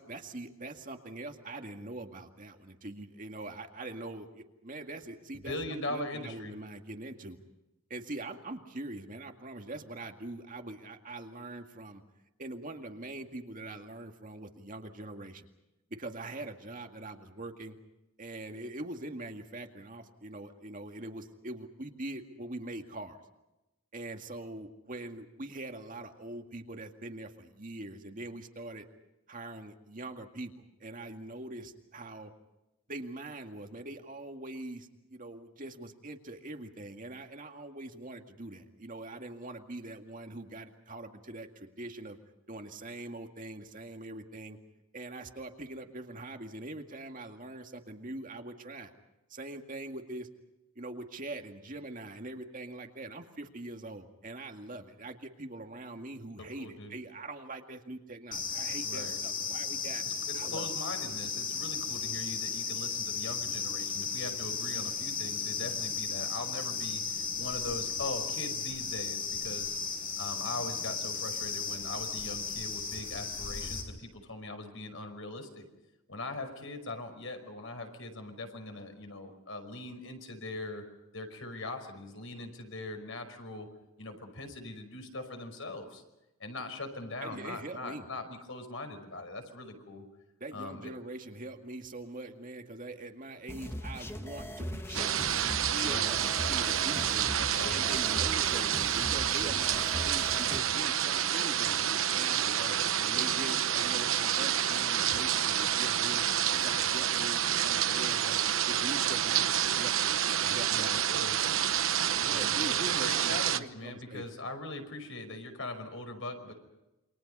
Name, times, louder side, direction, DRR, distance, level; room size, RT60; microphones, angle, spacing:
voice 1, 0.0-5.6 5.9-7.4 7.9-12.0 12.4-15.5 15.9-17.8 18.2-23.2 23.9-28.9 29.3-32.3 32.9-42.2 42.5-44.6 44.9-48.9 49.3-50.3 50.8-60.7 87.2-88.0 90.4-97.3 97.7-101.8 102.1-106.2 106.6-111.5 112.1-114.2, right 2 dB, 40° right, 4 dB, 2.1 m, -43 dB
voice 2, 5.4-6.6 56.4-57.0 58.8-59.2 60.0-69.8 70.2-75.7 76.1-80.8 81.1-83.7 84.0-86.0 86.4-90.0 90.5-90.9 95.8-96.1 97.4-98.0 110.7-111.6 112.2-116.5, left 2 dB, 65° left, 6 dB, 5.4 m, -41 dB
sound 1, 58.3-73.8, left 5 dB, 40° left, 6.2 m, -35 dB
sound 2, 93.5-100.6, left 1 dB, 10° left, 1.6 m, -40 dB
sound 3, 94.9-113.6, right 10 dB, 70° right, 0.9 m, -28 dB
28.5 x 25.0 x 5.5 m, 0.95 s
head